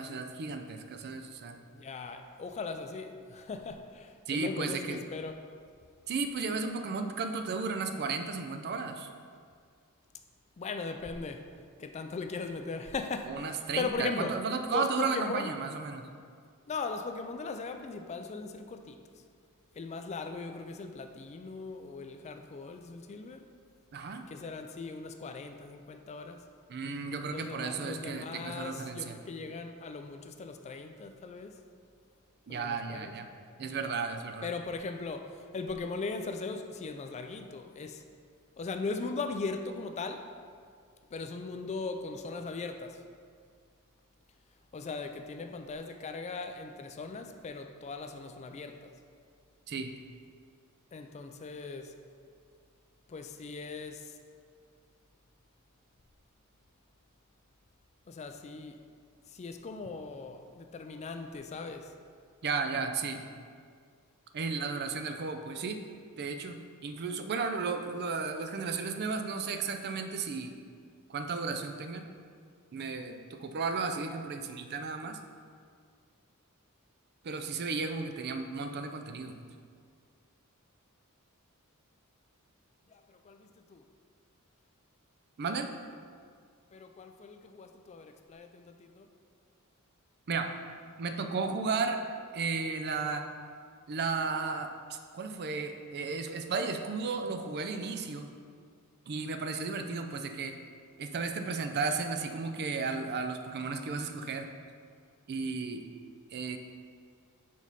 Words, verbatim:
ciudad gigantesca, ¿sabes? O sea. Ya, ojalá sea así. Sí, pues de que. Espero. Sí, pues ya ves un Pokémon, ¿cuánto te dura? ¿Unas cuarenta, cincuenta horas? Bueno, depende. ¿Qué tanto le quieres meter? Unas treinta. Pero, por ejemplo, ¿cuánto, cuánto, cuánto te dura la campaña, más o menos? No, los Pokémon de la saga principal suelen ser cortitos. El más largo yo creo que es el Platino o el Hard Gold, ¿es el Silver? Ajá. Que serán, sí, unas cuarenta, cincuenta horas. Mm, yo creo los que por eso es que tengo esa referencia. Yo creo que llegan a lo mucho hasta los treinta, tal vez. Ya, ya, ya. Es verdad, es verdad. Pero, por ejemplo, el Pokémon Legends Arceus sí es más larguito. Es, o sea, no es mundo abierto como tal, pero es un mundo con zonas abiertas. O sea, de que tiene pantallas de carga entre zonas, pero todas las zonas son abiertas. Sí. Entonces, pues sí es... O sea, sí, sí es como determinante, ¿sabes? Ya, ya, sí. En la duración del juego, pues sí, de hecho. Incluso, bueno, lo, lo, las generaciones nuevas no sé exactamente si cuánta duración tengan. Me tocó probarlo así, por encimita nada más. Pero sí se veía como que tenía un montón de contenido. Ya, pero ¿cuál viste tú? ¿Mande? ¿Pero cuál fue el que jugaste tú? A ver, expláyate un ratito. Mira, me tocó jugar eh, la... la ¿cuál fue? Eh, Espada y Escudo lo jugué al inicio. Y me pareció divertido, pues, de que esta vez te presentasen así como que a, a los Pokémon que ibas a escoger y eh,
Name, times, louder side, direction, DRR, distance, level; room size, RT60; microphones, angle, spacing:
voice 1, 0.0-1.6 4.3-5.0 6.1-9.1 13.3-16.1 23.9-24.2 26.7-29.2 32.5-33.3 33.6-34.5 49.7-49.9 62.4-63.2 64.3-65.8 66.2-70.5 71.1-72.1 72.7-75.2 77.2-79.4 85.4-85.7 90.3-90.5 91.0-92.0 92.3-93.3 93.9-98.3 99.1-100.5 101.0-104.5 105.3-105.9 106.3-106.6, right 4 dB, 50° right, 6 dB, 0.4 m, -34 dB
voice 2, 1.7-5.3 10.6-11.4 11.8-13.5 13.8-14.4 14.7-15.5 16.7-19.0 19.8-23.4 24.3-26.4 27.3-31.6 32.5-33.1 34.4-38.0 38.6-40.2 41.1-43.0 44.7-48.9 50.9-51.9 53.1-54.1 58.1-58.8 59.3-61.9 82.9-83.8 86.7-89.1, left 4 dB, 30° left, 6 dB, 0.3 m, -39 dB
5.1 x 4.0 x 5.4 m, 2.1 s
head